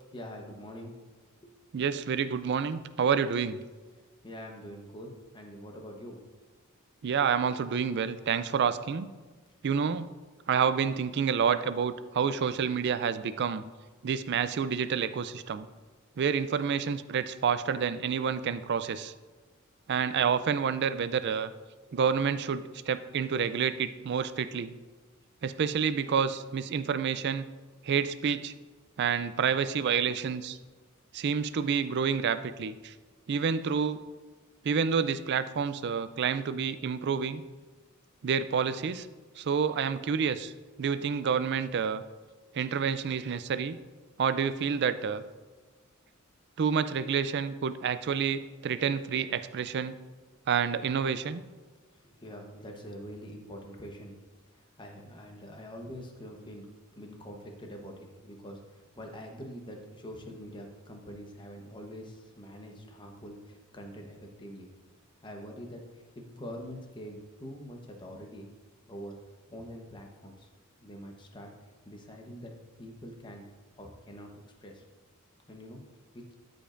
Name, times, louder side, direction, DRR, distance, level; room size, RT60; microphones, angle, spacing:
voice 1, 0.1-0.9 1.4-1.5 4.2-6.2 51.9-54.2 54.5-56.7 56.9-64.7 65.2-68.5 68.9-69.1 69.5-70.5 70.8-71.5 71.8-72.5 72.8-73.4 73.8-74.3 74.6-74.8 75.5-75.8 76.1-76.3, equal, 20° left, 2 dB, 1.0 m, -45 dB
voice 2, 1.7-3.6 7.0-9.1 9.6-10.1 10.5-13.6 14.0-15.7 16.2-19.1 19.9-21.5 21.9-24.7 25.4-27.5 27.8-28.5 29.0-30.6 31.1-32.9 33.3-34.0 34.6-37.4 38.2-39.1 39.4-40.5 40.8-42.0 42.5-43.8 44.2-45.2 46.6-50.0 50.5-51.4, right 6 dB, 55° right, 13 dB, 0.4 m, -28 dB
13.0 x 5.2 x 2.5 m, 1.3 s
head